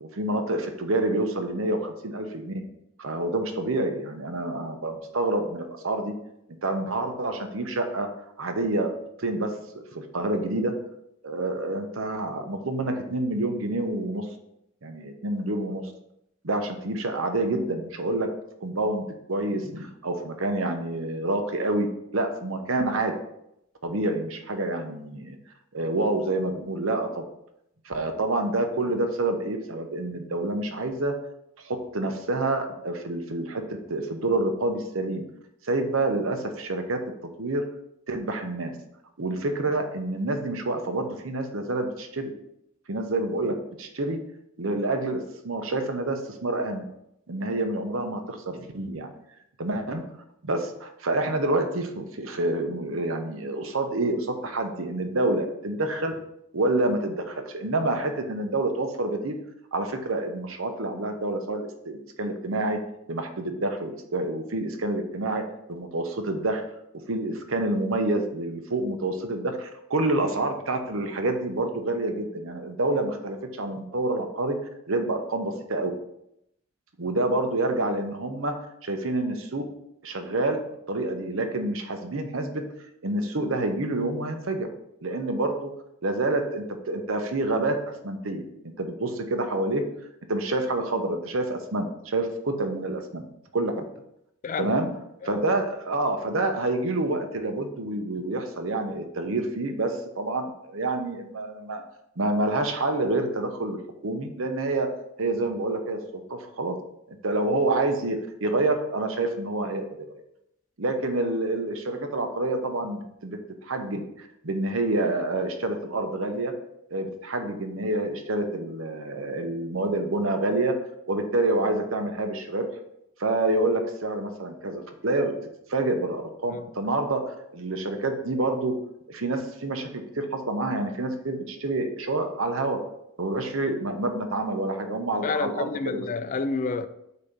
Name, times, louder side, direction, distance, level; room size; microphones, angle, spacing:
voice 1, 0.0-2.6 3.0-6.1 6.6-8.1 8.4-8.9 9.2-10.7 11.2-14.3 14.8-15.8 16.4-18.3 18.6-21.9 22.1-23.1 23.8-25.4 25.7-27.2 27.8-31.1 31.6-35.2 35.6-37.0 37.4-37.7 38.1-38.7 39.2-42.3 42.9-44.2 44.6-46.8 47.3-49.1 49.6-50.0 50.4-56.1 56.5-59.4 59.7-62.8 63.1-66.6 67.1-74.6 74.9-75.9 77.0-79.7 80.0-82.6 83.0-84.7 85.0-85.7 86.0-88.4 88.8-89.8 90.3-93.2 93.5-93.9 94.6-94.9 95.2-101.8 102.2-103.8 104.0-104.9 105.2-106.7 107.1-110.2 110.8-116.5 116.9-120.8 121.1-122.7 123.2-125.3 125.7-128.7 129.1-132.8 133.2-136.1, right 2 dB, 80° right, 0.9 m, -28 dB
voice 2, 94.4-94.8 95.2-95.4 126.5-126.6 135.2-136.9, left 4 dB, 40° left, 0.4 m, -29 dB
8.2 x 2.9 x 5.2 m
head